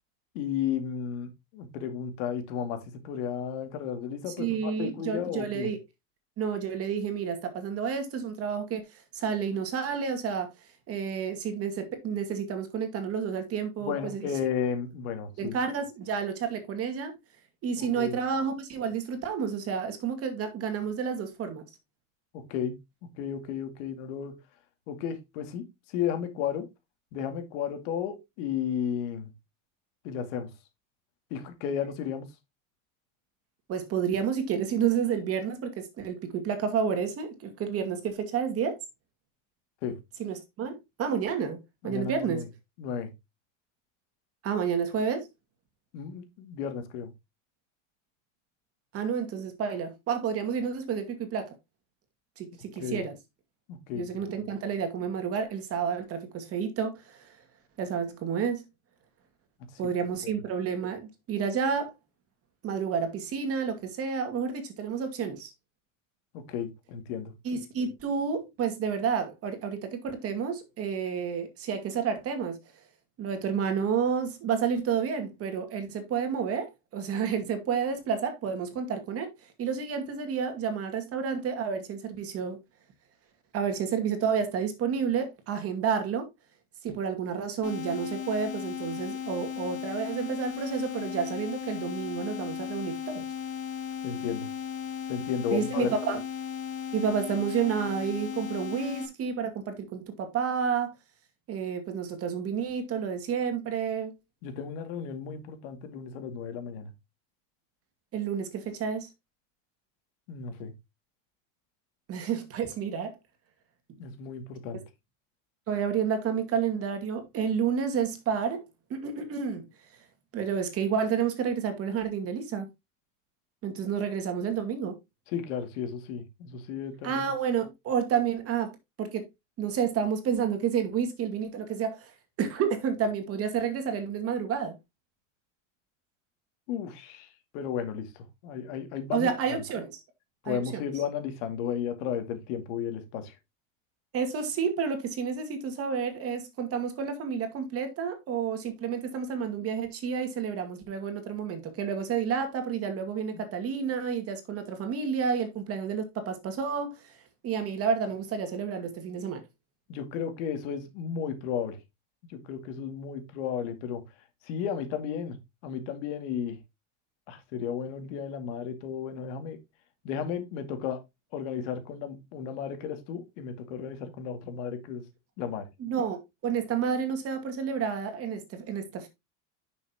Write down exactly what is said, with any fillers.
Y mm, pregunta, ¿y tu mamá si se podría encargar de Lisa? Pues parte y Sí, yo, cuida yo o le qué? di, no, yo le dije, mira, está pasando esto, es un trabajo que sale y no sale, o sea, eh, si nece- necesitamos conectarnos los dos al tiempo, pues Bueno, eh, si eh, bueno, te sí, encargas, ya lo charlé con ella, y si ok, no hay trabajo, pues igual disfrutamos, o sea, es como que ga- ganamos de las dos formas. ok, ok, ok, ok, no lo, ok, pues sí, sí, déjame cuadro, déjame cuadro todo y, y le hacemos. ¿Y qué día nos iríamos? Pues podríamos, si quieres, irnos desde el viernes, porque es- el pico y placa favorece, creo que el viernes, ¿qué fecha es? Diez, Sí, si no estoy mal. Ah, mañana, mañana es mañana viernes. nueve, nueve, Ah, mañana es jueves. mm, viernes creo. Ah, no, entonces paila. Ah, podríamos irnos después del pico y placa, si, si Ok, quisieras. ok, Yo sé que no te encanta la idea como de madrugar. El sábado el tráfico es feíto, ya sabes cómo es. sí, puede Podríamos ser. sin problema ir allá, madrugar a piscina, lo que sea. Mejor dicho, tenemos opciones. Ok, entiendo. Y, y tú, pues de verdad, ahori- ahorita que cortemos, eh, sí hay que cerrar temas. Lo de tu hermano s- va a salir todo bien, pero él se puede mover, o sea, él se puede desplazar, podemos contar con él. Y lo siguiente sería llamar al restaurante a ver si el servicio a ver si el servicio todavía está disponible, agendarlo. Si por alguna razón ya no se puede, pues entonces o, otra vez empezar el proceso, pero ya sabiendo que el domingo nos vamos a reunir todos. Te entiendo, te entiendo. Vamos Viste, a mi ver. papá, mi papá está emocionado y compró un whisky para compartir con tu papá. Eh, pues nosotros un vinito, lo de siempre. Yo tengo una reunión muy importante el lunes a las nueve de la mañana. ¿El lunes qué fecha es? No sé, Pues mirar, es muy importante. estoy abriendo acá mi calendario. El lunes es par, pero es que igual tenemos que regresar por el jardín de Lisa. Entonces nos regresamos el domingo. Sí, claro, sí, eso sí, eso sí Ah, tenemos. bueno, o también, ah, porque, no sé, estábamos pensando que si el whisky, el vinito, lo que sea, también podría ser regresar el lunes madrugada. Uf, pero bueno, listo. Ahí, ahí- ahí O sea, vamos hay viendo. opciones, hay Podemos irlo opciones. analizando ahí a través del tiempo y el espacio. Eso sí, pero lo que sí necesito saber es, ¿contamos con la familia completa o simplemente estamos armando un viaje a Chía y celebramos luego en otro momento? Que luego se dilata, porque ya luego viene Catalina y ya es con la otra familia y el cumpleaños de los papás pasó. Y a mí, la verdad, me gustaría celebrarlo este fin de semana. Yo creo que eso es muy probable. Yo creo que eso es muy probable, pero sí, a mí también, a mí también y ah, sería bueno el Día de la Madre, todo bueno. Déjame, déjame, me toca organizar con la- una madre que eres tú y me toca organizar con la otra madre que es la madre. No, con esta madre no se da por celebrada en este, en esta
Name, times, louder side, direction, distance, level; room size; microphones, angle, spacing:
voice 1, 0.3-5.7 13.8-15.5 17.8-18.2 22.3-24.4 24.9-26.7 27.1-29.3 30.0-30.5 31.3-32.3 39.8-40.0 41.8-42.5 42.8-43.1 45.9-47.1 52.8-53.1 53.7-54.2 66.3-67.3 94.0-94.5 95.1-95.9 104.4-106.9 110.3-110.7 114.0-114.8 125.3-127.3 136.7-139.6 140.5-143.3 159.9-161.8 162.3-164.0 164.4-166.6 167.3-169.6 170.0-171.0 171.3-175.0 175.4-175.6, left 8 dB, 70° left, 2.4 m, -34 dB
voice 2, 4.3-5.8 6.4-10.5 10.9-14.3 15.4-17.1 17.6-21.6 33.7-38.8 40.2-42.4 44.4-45.3 48.9-51.5 52.4-53.2 53.9-57.3 57.8-58.6 59.8-61.9 62.6-65.5 67.4-72.6 73.2-79.3 79.6-82.6 83.5-86.3 86.8-93.2 95.5-96.2 96.9-100.9 101.5-104.1 108.1-109.1 112.1-113.2 115.7-118.6 118.9-119.7 120.3-122.7 123.6-125.0 127.0-129.3 129.6-132.1 132.4-134.8 139.1-140.0 140.4-140.8 144.1-157.2 157.4-159.4 175.8-179.1, right 7 dB, 40° right, 2.2 m, -30 dB
sound 1, 87.6-99.1, left 8 dB, 35° left, 3.4 m, -36 dB
9.8 x 6.3 x 2.9 m
supercardioid pair, 140°, 38 cm